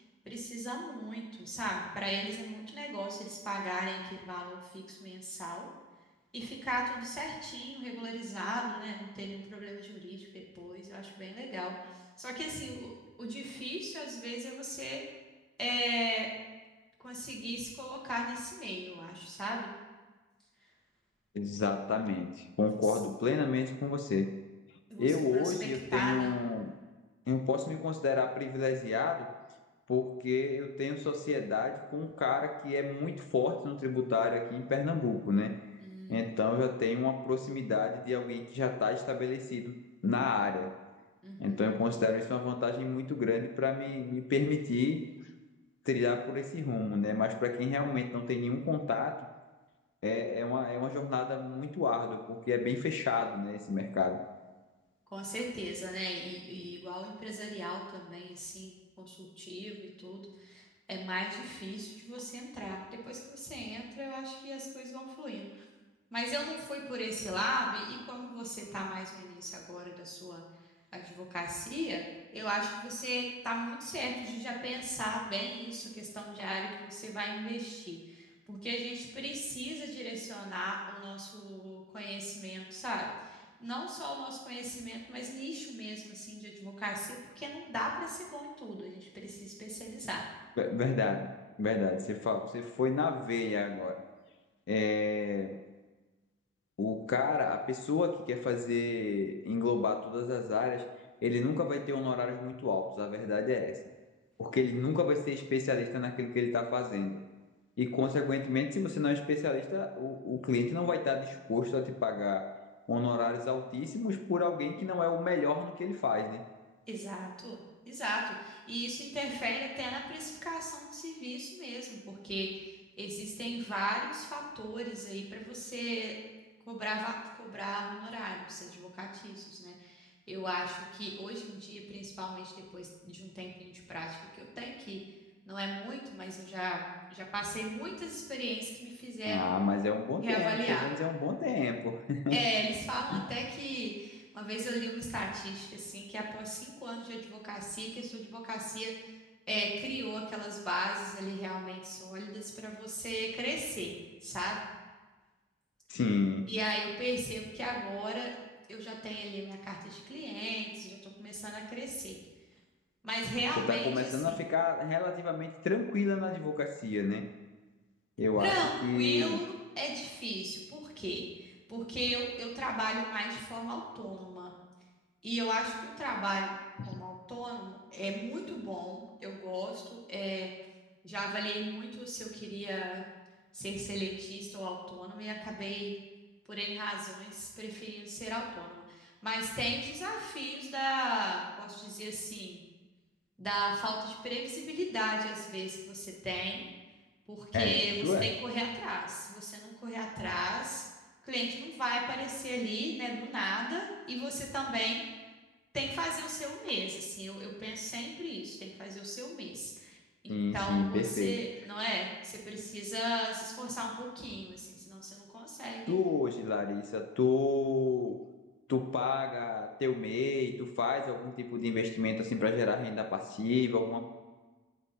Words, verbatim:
Precisa muito, sabe? Para eles é muito negócio eles pagarem aquele valor fixo mensal e ficar tudo certinho, regularizado, né? Não ter nenhum problema jurídico depois, eu acho bem legal. Só que assim, o, o difícil às vezes é você é, conseguir se colocar nesse meio, eu acho, sabe? Exatamente. Concordo plenamente com você. Você Eu hoje eu prospectar, né? tenho, eu posso me considerar privilegiado porque eu tenho sociedade com um cara que é muito forte no tributário aqui em Pernambuco, né? Hum, Então eu já tenho uma proximidade de alguém que já está estabelecido na área. Então eu uhum. considero isso uma vantagem muito grande para me, me permitir trilhar por esse rumo, né? Mas para quem realmente não tem nenhum contato, é, é uma, é uma jornada muito árdua, porque é bem fechado, né, esse mercado. Com certeza, né? E, e igual empresarial também, assim, consultivo e tudo, é mais difícil de você entrar. Depois que você entra, eu acho que as coisas vão fluindo. Mas eu não fui por esse lado, e como você está mais no início agora da sua advocacia, eu acho que você está muito certo de já pensar bem isso, questão de área que você vai investir. Porque a gente precisa direcionar o nosso conhecimento, sabe? Não só o nosso conhecimento, mas nicho mesmo, assim, de advocacia, porque não dá para ser bom em tudo, a gente precisa especializar. Ver- Verdade, verdade. Você fa- você foi na veia agora. É, o cara, a pessoa que quer fazer englobar todas as áreas, ele nunca vai ter honorários muito altos, a verdade é essa. Porque ele nunca vai ser especialista naquilo que ele está fazendo. E, consequentemente, se você não é especialista, o, o cliente não vai estar disposto a te pagar honorários altíssimos por alguém que não é o melhor no que ele faz, né? Exato, exato. E isso interfere até na precificação do serviço mesmo, porque existem vários fatores aí para você cobrar, va- cobrar honorários advocatícios, né? Eu acho que hoje em dia, principalmente depois de um tempinho de prática que eu tenho, que não é muito, mas eu já, já passei muitas experiências que me fizeram Ah, mas é um bom tempo, seis anos reavaliar. é um bom tempo. É, eles falam até que uma vez eu li uma estatística assim que após cinco anos de advocacia, que a sua advocacia é, criou aquelas bases ali realmente sólidas para você crescer, sabe? Sim, E aí eu percebo que agora eu já tenho ali minha carta de clientes, já estou começando a crescer. Mas você está realmente começando a assim, ficar relativamente tranquila na advocacia, né? Eu acho que tranquilo é difícil. Por quê? Porque eu, eu trabalho mais de forma autônoma. E eu acho que o trabalho como autônomo é muito bom, eu gosto. É, já avaliei muito se eu queria ser seletista ou autônoma e acabei, por N razões, preferindo ser autônoma. Mas tem desafios da, posso dizer assim, da falta de previsibilidade às vezes que você tem, é, porque isso você é. tem que correr atrás. Se você não correr atrás, o cliente não vai aparecer ali, né, do nada, e você também tem que fazer o seu mês, assim, eu, eu penso sempre isso, tem que fazer o seu mês. Sim, sim, Então perfeito. você, não é? Você precisa se esforçar um pouquinho, assim, senão você não Tu consegue. hoje, Larissa, tu, tu paga teu MEI, tu faz algum tipo de investimento assim para gerar renda passiva, alguma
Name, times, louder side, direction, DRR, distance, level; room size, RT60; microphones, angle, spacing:
voice 1, 0.3-5.7 6.3-11.9 12.2-12.9 13.2-15.0 15.6-16.3 17.0-19.7 22.7-22.8 24.9-26.3 35.8-36.2 41.2-41.7 55.1-65.6 66.1-70.4 70.9-72.0 72.3-90.2 116.9-126.1 126.7-135.0 135.5-139.5 140.2-140.9 142.3-149.2 149.5-154.6 156.5-158.3 158.7-162.2 163.0-164.4 168.4-169.4 169.8-174.5 175.2-176.6 176.9-180.5 181.0-183.0 183.5-185.9 186.5-192.6 193.4-196.6 197.3-200.8 201.2-205.0 205.7-210.0 210.2-215.9, equal, 5° left, -4 dB, 1.2 m, -38 dB
voice 2, 21.3-24.3 25.0-26.7 27.3-29.3 29.9-35.5 36.1-39.7 40.0-40.7 41.4-45.0 45.9-49.3 50.0-54.2 90.6-91.3 91.6-94.0 94.7-95.6 96.8-100.8 101.2-103.7 104.4-107.2 107.8-112.5 112.9-116.4 139.3-142.4 143.1-143.3 155.9-156.5 163.6-167.2 168.2-169.4 176.9-177.0 197.5-198.3 210.3-211.4 215.9-218.2 218.7-224.0, left 5 dB, 70° left, 9 dB, 0.3 m, -31 dB
8.1 x 5.3 x 4.1 m, 1.2 s
head